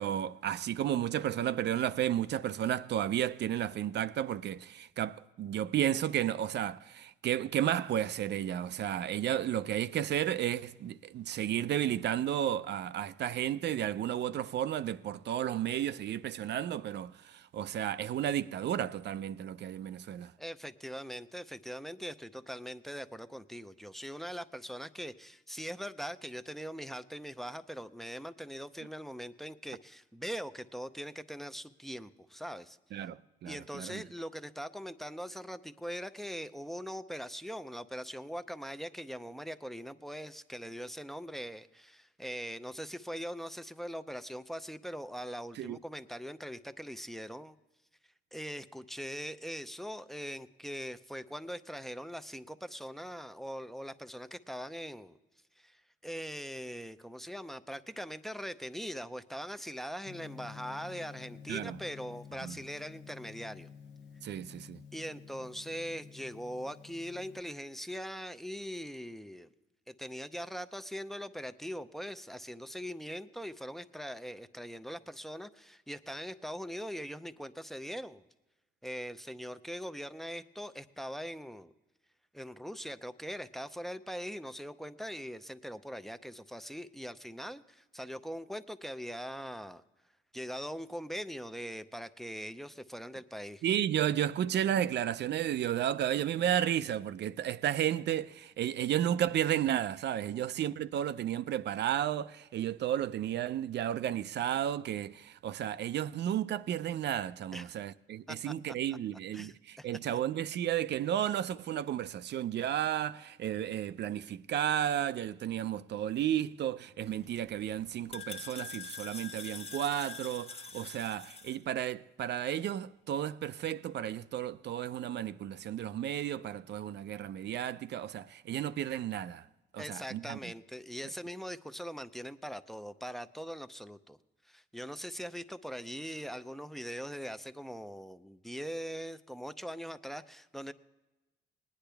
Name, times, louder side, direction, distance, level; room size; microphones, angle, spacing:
voice 1, 0.0-20.3 32.9-34.0 45.6-45.8 61.5-61.8 62.4-62.6 64.2-64.8 93.6-129.4 129.7-130.5, right 11 dB, 60° right, 0.5 m, -33 dB
voice 2, 20.4-32.8 33.4-47.6 48.3-55.2 55.6-63.7 64.9-69.5 69.9-78.2 78.8-81.7 82.3-89.8 90.3-93.6 100.3-100.5 107.5-107.7 108.3-108.5 109.3-109.9 129.8-134.2 134.5-140.7, equal, ahead, 0.5 m, -41 dB
Gong, 60.1-67.4, left 6 dB, 80° left, 1.0 m, -51 dB
sound 1, 117.0-121.6, left 5 dB, 30° left, 1.1 m, -45 dB
19.0 x 10.0 x 3.4 m
cardioid pair, 90°, 20 cm